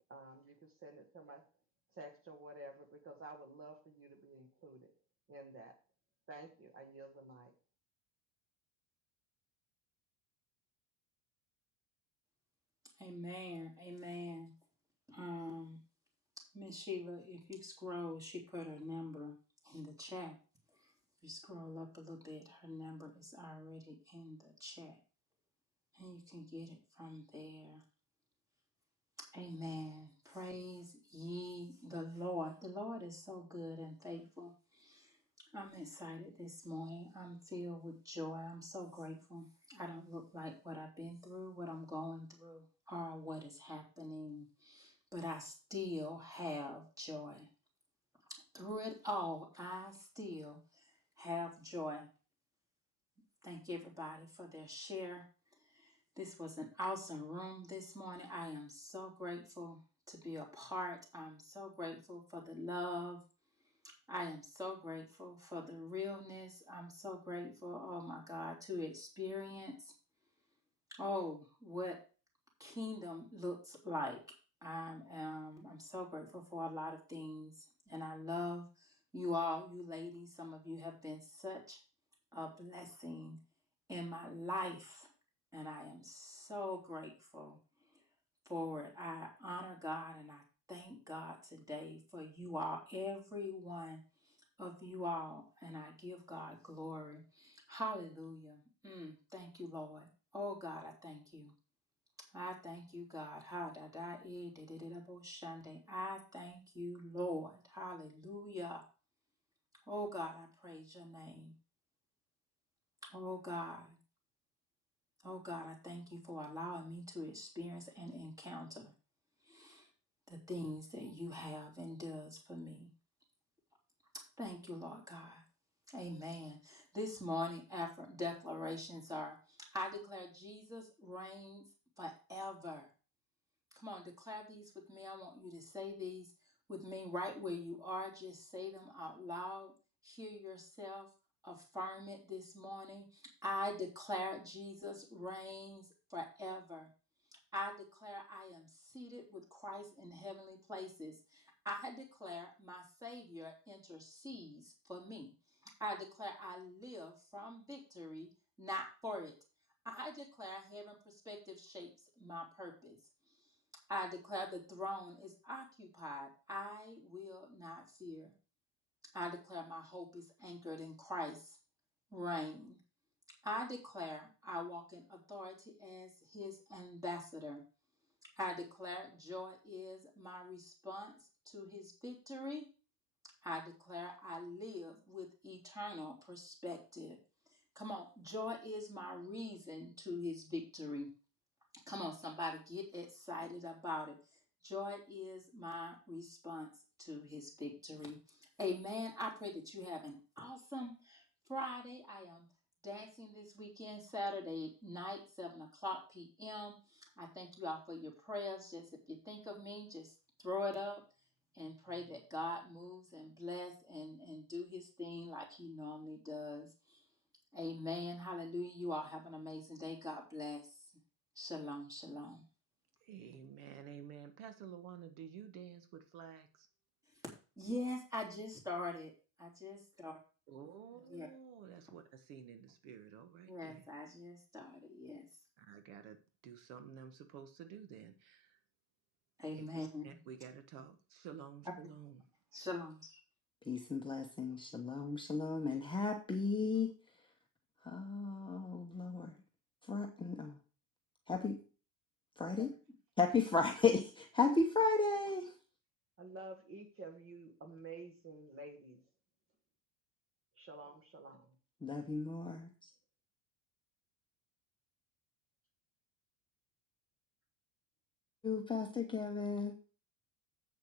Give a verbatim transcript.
um, you can send it to my text or whatever, because I would love for you to be included in that. Thank you. I yield the mic. Amen. Amen. Um, Miss Sheila, if you scroll, she put her number in the chat. If you scroll up a little bit, her number is already in the chat. And you can get it from there. Amen. Praise ye the Lord. The Lord is so good and faithful. I'm excited this morning. I'm filled with joy. I'm so grateful. I don't look like what I've been through, what I'm going through, or what is happening, but I still have joy. Through it all, I still have joy. Thank everybody for their share. This was an awesome room this morning. I am so grateful to be a part. I'm so grateful for the love. I am so grateful for the realness. I'm so grateful, oh my God, to experience, oh, what kingdom looks like. I'm, um, I'm so grateful for a lot of things. And I love you all, you ladies. Some of you have been such a blessing in my life. And I am so grateful for it. I honor God and I thank God today for you all, every one of you all. And I give God glory. Hallelujah. Mm, thank you, Lord. Oh, God, I thank you. I thank you, God. I thank you, Lord. Hallelujah. Oh, God, I praise your name. Oh, God. Oh, God, I thank you for allowing me to experience and encounter the things that you have and does for me. Thank you, Lord God. Amen. This morning, our declarations are, I declare Jesus reigns forever. Come on, declare these with me. I want you to say these with me right where you are. Just say them out loud. Hear yourself. Affirm it this morning. I declare Jesus reigns forever. I declare I am seated with Christ in heavenly places. I declare my Savior intercedes for me. I declare I live from victory, not for it. I declare heaven perspective shapes my purpose. I declare the throne is occupied. I will not fear. I declare my hope is anchored in Christ's reign. I declare I walk in authority as his ambassador. I declare joy is my response to his victory. I declare I live with eternal perspective. Come on, joy is my reason to his victory. Come on, somebody get excited about it. Joy is my response to his victory. Amen. I pray that you have an awesome Friday. I am dancing this weekend, Saturday night, seven o'clock p.m. I thank you all for your prayers. Just if you think of me, just throw it up and pray that God moves and bless and, and do his thing like he normally does. Amen. Hallelujah. You all have an amazing day. God bless. Shalom, shalom. Amen, amen. Pastor Lawana, do you dance with flags? Yes, I just started. I just started. Oh, yeah. That's what I seen in the spirit. All right. Yes, then. I just started. Yes. I got to do something I'm supposed to do then. Amen. Amen. We got to talk. Shalom, shalom. Shalom. Peace and blessings. Shalom, shalom, and happy, oh, Lord, Friday. No. Happy Friday? Happy Friday. Happy Friday. I love each of you amazing ladies. Shalom, shalom. Love you more. You, Pastor Kevin.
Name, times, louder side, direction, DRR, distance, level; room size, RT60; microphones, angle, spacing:
voice 1, 0.0-1.4 2.0-4.9 5.3-5.7 6.3-7.5 256.2-259.0 260.6-261.4, right 2 dB, 25° right, 6 dB, 1.7 m, -51 dB
voice 2, 13.0-14.5 15.1-15.8 16.5-19.3 19.6-20.4 21.2-25.0 25.9-27.8 29.3-35.1 35.5-47.5 48.5-50.9 51.2-52.1 53.4-55.2 55.7-59.8 60.1-63.2 64.1-69.9 71.0-72.0 72.6-74.2 74.6-81.8 82.3-83.4 83.9-85.1 85.5-87.6 88.4-90.4 90.7-94.0 94.3-101.5 102.3-108.8 109.9-111.5 113.1-114.0 115.2-118.9 119.4-119.9 120.3-122.9 124.4-125.4 125.9-131.6 132.0-132.9 133.7-136.3 136.7-139.7 140.0-141.1 141.4-145.8 146.1-146.9 147.5-155.3 155.6-158.3 158.6-159.3 159.8-161.9 162.2-163.0 163.9-168.3 169.1-171.6 172.1-172.8 173.4-177.6 178.4-181.1 181.4-182.7 183.4-187.2 187.7-191.1 191.9-194.2 194.6-196.7 197.0-201.2 201.5-202.5 202.8-210.1 210.4-211.0 211.5-217.0 217.5-220.8 221.3-222.4 227.6-229.1 229.4-230.1 231.1-231.3 233.5-235.3 239.4-240.2 242.5-243.2 252.6-252.7, left 1 dB, 5° right, 0 dB, 3.2 m, -44 dB
voice 3, 223.0-226.7 230.5-233.9 235.6-236.2 236.4-238.6 239.5-239.6 240.0-242.2, right 8 dB, 75° right, 9 dB, 1.5 m, -52 dB
voice 4, 243.6-247.3 247.8-249.4 249.8-250.6 251.3-251.6 252.4-252.7 253.2-255.6 261.8-262.9 268.4-269.9, left 4 dB, 10° left, 1 dB, 1.0 m, -35 dB
8.0 x 6.8 x 4.8 m, 0.35 s
cardioid pair, 135°, 47 cm